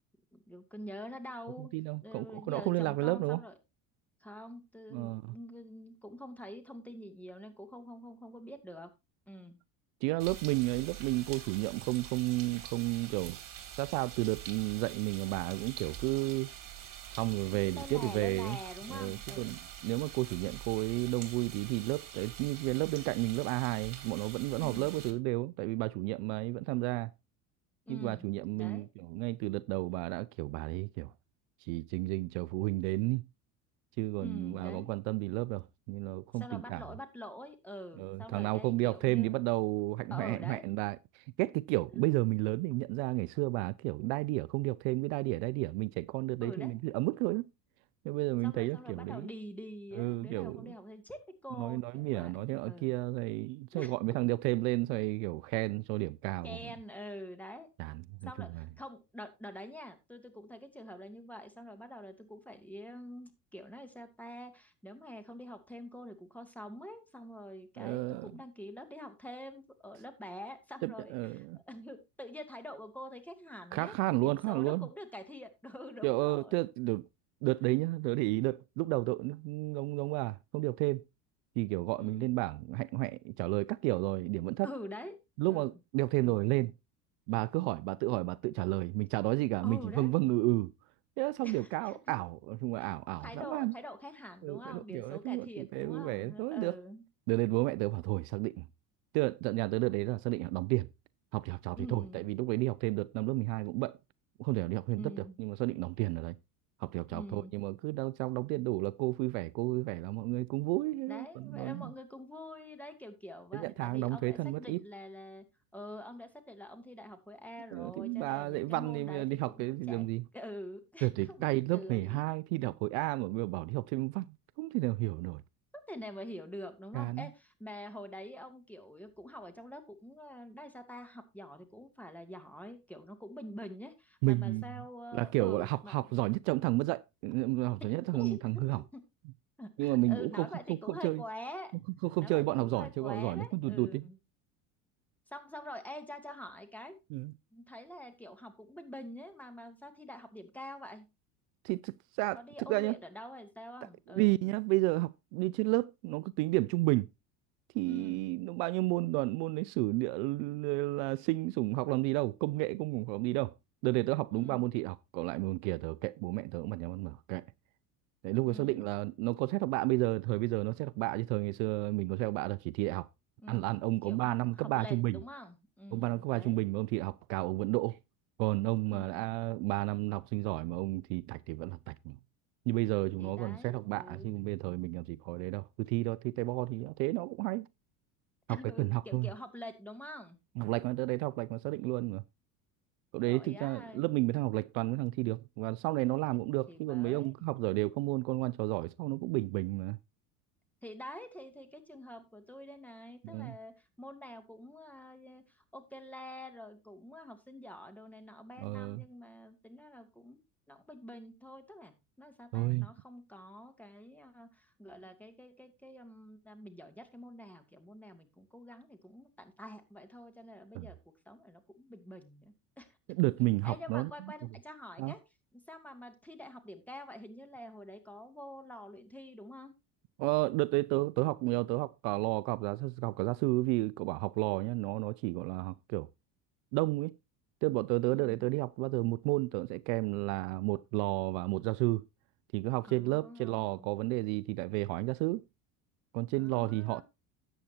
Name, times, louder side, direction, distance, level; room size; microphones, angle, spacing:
voice 1, 0.3-1.8 2.0-3.5 4.2-8.9 9.3-9.6 17.6-19.6 24.6-24.9 27.9-28.3 28.5-28.9 34.2-34.9 36.3-39.3 40.1-40.6 41.9-42.0 46.4-46.7 48.4-52.9 53.7-53.9 56.4-57.7 58.3-76.6 82.0-82.3 84.6-85.2 85.5-85.8 89.6-90.1 91.4-92.0 93.2-97.0 101.8-102.3 105.0-105.3 107.1-107.5 111.1-115.4 115.7-120.1 120.3-122.3 125.9-136.1 137.8-138.6 138.9-139.0 139.6-141.8 142.2-144.2 145.3-147.0 147.5-151.1 152.2-154.4 157.9-158.2 164.3-164.7 168.5-168.8 173.4-173.7 174.0-176.6 178.9-179.2 183.2-184.4 188.5-190.4 193.2-194.0 196.7-197.3 200.8-210.4 210.7-221.0 221.3-223.0 223.6-225.2 225.5-229.8 238.1-238.5 242.8-243.9 246.4-247.0, equal, 5° left, 2.5 m, -47 dB
voice 2, 1.6-3.4 4.9-5.3 10.0-13.4 13.8-16.5 17.1-18.6 18.9-27.1 27.9-31.1 31.6-33.3 34.0-36.8 38.0-47.5 48.0-49.3 49.9-50.7 51.6-56.7 57.8-58.6 67.8-68.3 70.8-71.6 73.7-74.9 76.0-77.1 77.4-81.0 81.6-84.7 85.4-86.7 87.3-90.7 91.2-93.7 94.4-96.8 97.3-98.7 99.1-100.9 101.3-104.0 104.4-106.4 106.8-111.9 113.5-114.8 117.7-120.2 121.0-125.4 126.9-127.3 134.2-134.6 135.1-138.8 139.8-141.2 142.0-144.1 147.1-147.3 151.6-153.0 154.1-157.1 157.7-163.5 163.8-167.5 168.2-173.1 173.5-175.2 175.9-178.0 178.4-182.2 182.7-187.7 188.5-189.3 190.6-192.2 193.1-200.0 203.2-203.6 208.6-209.0 212.5-212.9 220.7-220.9 223.1-224.1 225.0-225.1 230.2-236.1 236.7-237.1 237.6-242.0 242.5-245.4 246.1-247.0, right 23 dB, 65° right, 0.5 m, -32 dB
sound 1, 10.2-25.1, right 10 dB, 45° right, 3.2 m, -46 dB
13.0 x 9.0 x 2.8 m
hypercardioid pair, 85°, 45 cm